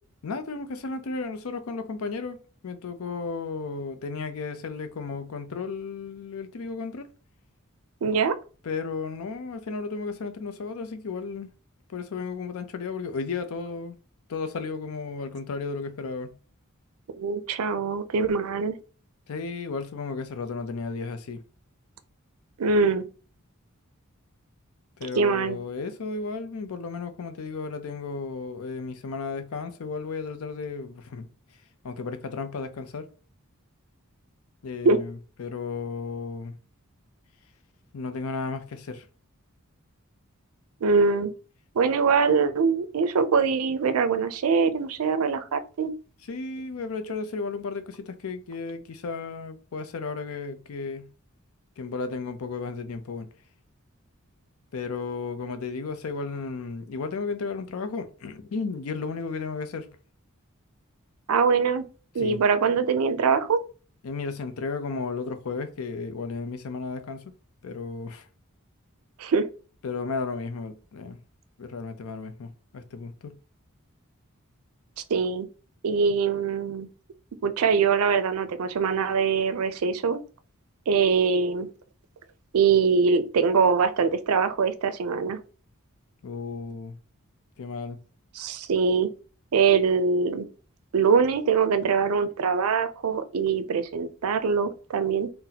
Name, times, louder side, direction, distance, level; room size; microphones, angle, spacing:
voice 1, 0.2-2.4 2.6-7.1 8.6-11.5 11.9-14.0 14.3-16.3 19.3-21.4 25.0-31.3 31.8-33.1 34.6-36.5 37.9-39.1 46.3-51.1 51.8-53.3 54.7-59.9 62.2-62.4 64.0-67.3 67.6-68.3 69.8-71.2 71.6-73.4 86.2-87.0 87.6-88.0, left 4 dB, 75° left, 0.5 m, -34 dB
voice 2, 8.0-8.3 17.2-18.8 22.6-23.0 25.2-25.6 34.8-35.0 40.8-41.3 41.7-45.9 61.3-61.8 62.1-63.6 69.2-69.5 75.1-75.5 75.8-76.9 77.4-80.2 80.9-81.7 82.5-85.4 88.4-89.1 89.5-90.5 90.9-95.3, right 5 dB, 80° right, 0.4 m, -23 dB
3.9 x 2.1 x 2.8 m
head